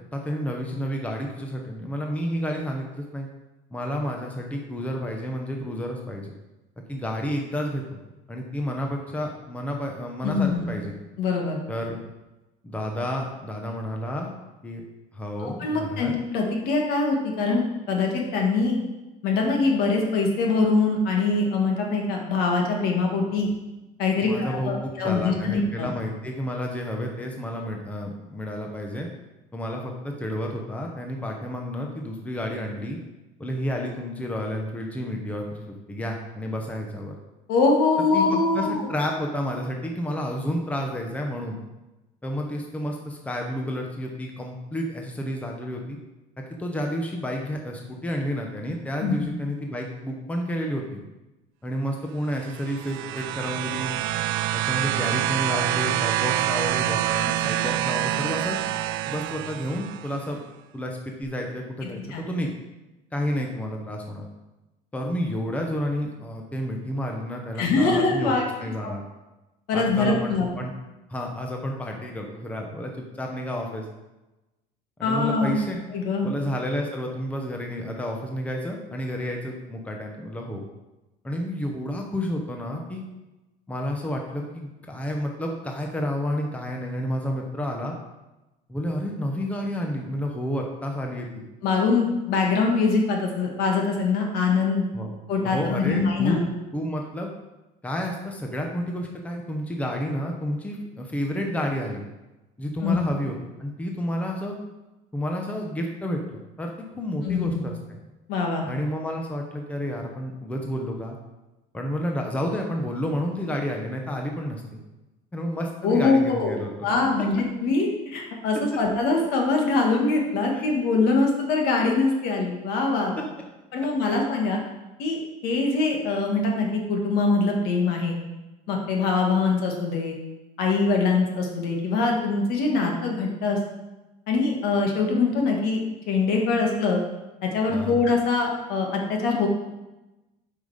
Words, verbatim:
आता ते नवीची नवी गाडी तुझ्यासाठी नाही. मला मी ही गाडी सांगितलीच नाही. मला माझ्यासाठी क्रुझर पाहिजे म्हणजे क्रुझरच पाहिजे. का की गाडी एकदाच घेतो आणि ती मनापेक्षा मना हं, मनासारखी हं. पाहिजे. बरोबर. तर दादा दादा म्हणाला, की "हो, अहो, पण मग महाराज." त्यांची प्रतिक्रिया काय होती? कारण कदाचित त्यांनी म्हणतात ना, की बरेच पैसे भरून आणि अ, म्हणतात नाही का, भावाच्या प्रेमापोटी काहीतरी माझा भाऊ करावं खूप या चालाख आहे. उद्देशाने त्याला माहिती आहे, की मला जे हवे तेच मला मिळ अ, मिळायला पाहिजे. तो मला फक्त चिडवत होता. त्याने पाठीमागनं ती दुसरी गाडी आणली. बोले, "ही आली तुमची रॉयल एनफील्डची मेटिऑर थ्री फिफ्टी घ्या आणि बसा ह्याच्यावर." तर ती फक्त असा ओहो! ट्रॅप होता माझ्यासाठी, की मला अजून त्रास द्यायचा आहे म्हणून. तर मग तीच मस्त स्काय ब्लू कलरची होती. कंप्लीट एक्सेसरीज लागलेली होती. का की तो ज्या दिवशी बाईक घ्या स्कूटी आणली ना त्याने, त्याच हं, दिवशी हं. त्याने ती बाईक बुक पण केलेली होती. आणि मस्त पूर्ण एक्सेसरीज फिट फिट करून दिली. त्याच्यामध्ये कॅरी चेन लावली, टॉप बॉक्स लावले, साइड बॉक्स लावले. सर्व असं बस तू आता घेऊन तुला असं तुला स्पिती जायचंय, कुठे किती जायचंय, तर छान. तू निघ. काही नाही तुम्हाला त्रास होणार. तर मी एवढ्या जोराने अ, ते मिठी मारली ना त्याला, का आज मी वाह! उभंच नाही जाणार. आज परत त्याला बरं म्हटलं झालं. आपण हां, आज आपण पार्टी करू. तर बोलला, "चुपचाप निघा ऑफिस." आणि म्हणलं, हां, "पैसे?" आई गं! बोलला, "झालेलं आहे सर्व. तुम्ही बस घरी निघा. आता ऑफिस निघायचं आणि घरी यायचं मुकाट्याने." म्हणलं, "हो." आणि मी एवढा खुश होतो ना, की मला असं वाटलं, की काय मतलब काय करावं आणि काय नाही. आणि माझा मित्र आला. बोले, "अरे, नवी गाडी आणली?" म्हणलं, "हो, आत्ताच आली आहे ती." मागून बॅकग्राऊंड म्युझिक वाजत असेल वाजत असेल ना, आनंद हो. हो, पोटात माझ्या अरे, तू माईना. तू मतलब काय असतं सगळ्यात मोठी गोष्ट काय तुमची गाडी ना, तुमची फेव्हरेट गाडी आली, जी तुम्हाला हं. हवी होती आणि ती तुम्हाला असं तुम्हाला असं गिफ्ट भेटतो. तर ती खूप मोठी हं. गोष्ट असते. वाह! वाह! आणि मग मला असं वाटलं, की "अरे यार, आपण उगाच बोललो का?" पण म्हणलं, "जाऊ दे, आपण बोललो म्हणून ती गाडी आली, नाहीतर आली पण नसती." तर मग मस्त मी गाडी घेऊन ओह! गेलो होतो. वाह! म्हणजे तुम्ही असं स्वतःचा समज घालून घेतलात, की बोललो नसतो तर गाडी नसती आली. वाह! वाह! पण मग मला सांगा, की हे जे अ, म्हणतात ना, की कुटुंबामधलं प्रेम आहे, मग ते भावा-भावांचं असू दे, आई-वडिलांचं असू दे किंवा तुमचे जे नातं घट्ट असतं आणि अ, शेवटी म्हणतो ना, की शेंडेफळ असलं, त्याच्यावर हां. थोडासा अ, अत्याचार होतो.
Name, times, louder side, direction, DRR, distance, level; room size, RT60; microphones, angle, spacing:
voice 1, 0.1-3.3 3.7-6.3 6.9-8.0 8.3-11.0 11.7-12.0 12.6-14.3 14.6-14.8 15.1-16.1 24.2-29.1 29.5-33.0 33.4-37.1 38.1-41.6 42.2-46.0 46.4-51.0 51.6-53.9 54.5-58.6 59.1-60.4 60.7-62.5 63.1-64.3 64.9-69.0 69.7-70.7 71.1-73.9 75.0-75.8 76.2-80.6 81.2-83.0 83.7-87.9 88.7-91.4 94.9-95.1 95.4-97.3 97.8-102.0 102.6-104.6 105.1-107.8 108.6-111.2 111.7-114.8 115.3-116.9 120.5-120.6 124.0-124.2 137.7-138.0, equal, 10° left, 1 dB, 0.9 m, -30 dB
voice 2, 10.2-10.7 11.2-11.6 15.4-18.8 19.2-23.5 24.0-25.9 37.5-38.8 49.0-49.3 62.1-62.2 67.6-68.4 68.8-68.9 69.7-70.5 75.0-75.6 75.9-76.3 91.6-94.9 95.3-96.4 102.8-103.0 107.2-107.6 108.3-108.6 115.8-116.6 116.8-123.2 123.7-124.6 125.0-128.2 128.7-130.2 130.6-133.6 134.3-135.8 136.1-137.0 137.4-139.5, left 3 dB, 70° left, 1 dB, 1.9 m, -23 dB
sound 1, 52.4-60.2 61.2-61.3, right 14 dB, 85° right, 0.4 m, -26 dB
7.8 x 5.5 x 5.0 m, 1.0 s
cardioid pair, 145°, 17 cm